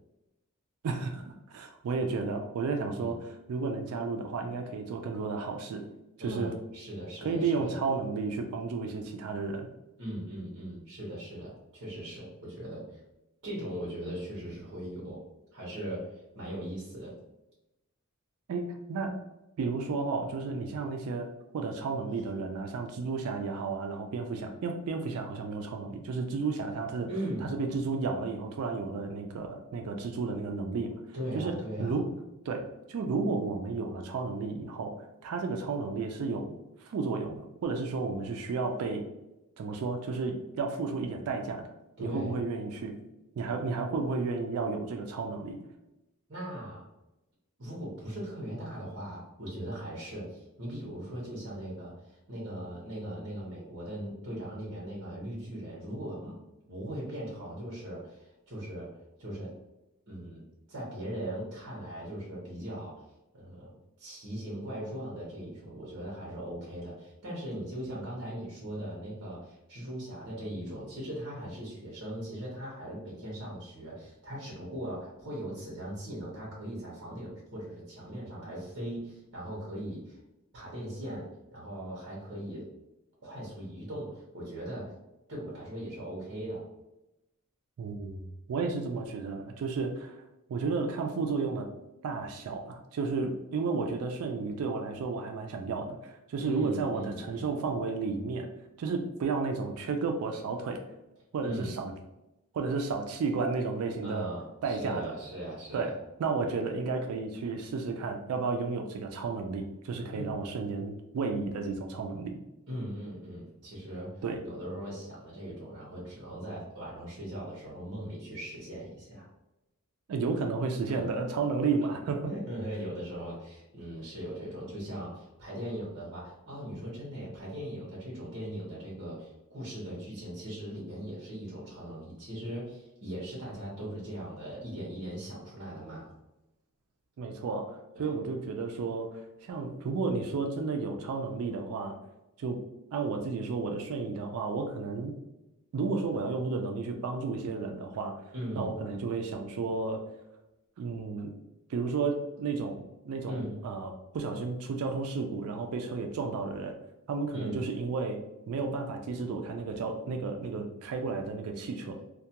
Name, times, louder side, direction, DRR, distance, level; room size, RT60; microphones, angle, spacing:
voice 1, 0.8-5.8 6.2-6.6 7.2-9.7 18.5-19.2 19.6-27.1 27.4-31.0 31.3-32.1 32.5-34.9 35.2-39.0 39.6-41.7 42.0-43.0 43.4-45.6 87.8-88.2 88.5-90.2 90.5-91.7 92.0-98.5 98.8-100.8 101.3-101.9 102.5-104.3 104.6-105.1 105.7-105.9 106.2-112.4 114.2-114.4 120.1-122.3 137.2-142.0 142.4-142.6 142.9-145.2 145.7-148.2 148.5-150.0 150.8-151.3 151.7-156.7 157.1-158.2 158.5-162.0, right 4 dB, 75° right, 4 dB, 0.3 m, -32 dB
voice 2, 6.2-7.7 10.0-13.0 13.4-15.2 15.5-17.1 27.1-27.5 31.1-32.0 42.0-42.3 46.3-46.9 47.6-56.3 56.6-58.9 59.2-59.5 60.1-63.1 63.3-63.7 64.0-80.2 80.5-82.7 83.2-84.9 85.3-86.7 96.4-97.6 101.4-101.7 104.0-105.9 110.1-110.3 112.7-114.1 114.4-119.3 120.9-121.2 121.6-121.9 122.2-136.1 137.9-138.2 148.3-148.7 153.3-153.5 157.3-157.6, right 1 dB, 55° right, -5 dB, 0.8 m, -39 dB
2.3 x 2.2 x 2.7 m, 0.93 s
head